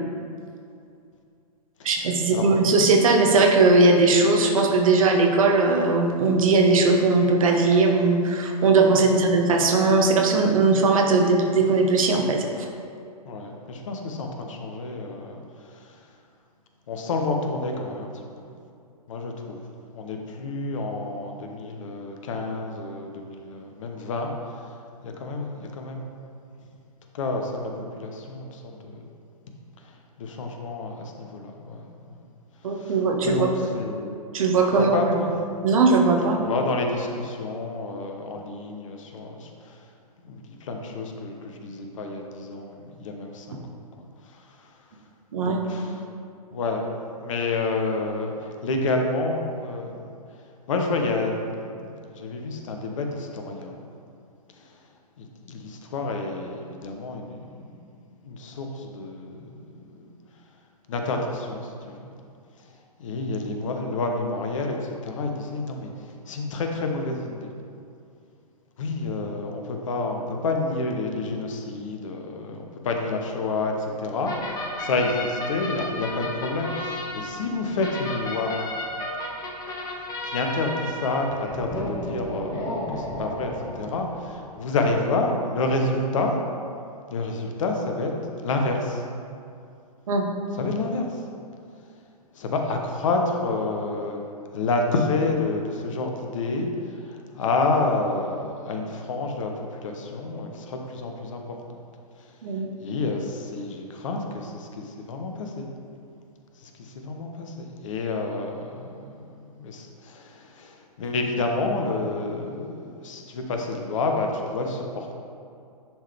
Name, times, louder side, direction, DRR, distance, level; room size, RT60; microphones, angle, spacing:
voice 1, 1.8-12.4 32.6-33.5 34.3-35.0 35.6-36.4 45.3-45.6 90.1-90.2 102.4-102.7, right 3 dB, 60° right, 2 dB, 1.0 m, -19 dB
voice 2, 13.2-16.0 16.9-18.1 19.1-19.6 19.9-24.8 25.0-26.0 27.1-29.1 29.8-32.2 32.7-33.0 33.2-33.5 33.7-34.2 34.7-35.4 36.4-39.8 40.2-43.6 44.3-44.7 45.4-46.0 46.5-46.9 47.2-50.1 50.7-53.8 54.6-54.7 55.2-57.9 58.2-60.1 60.9-62.1 63.0-67.5 68.8-78.5 80.2-86.4 87.1-88.1 88.4-89.0 90.5-91.2 92.3-94.2 94.5-101.4 101.7-101.8 102.8-105.7 106.6-115.2, left 3 dB, 50° left, 3 dB, 0.9 m, -29 dB
sound 1, 74.2-84.6, left 1 dB, 15° left, 0.9 m, -33 dB
10.0 x 3.8 x 3.4 m, 2.5 s
figure-of-eight pair, 115°, 20 cm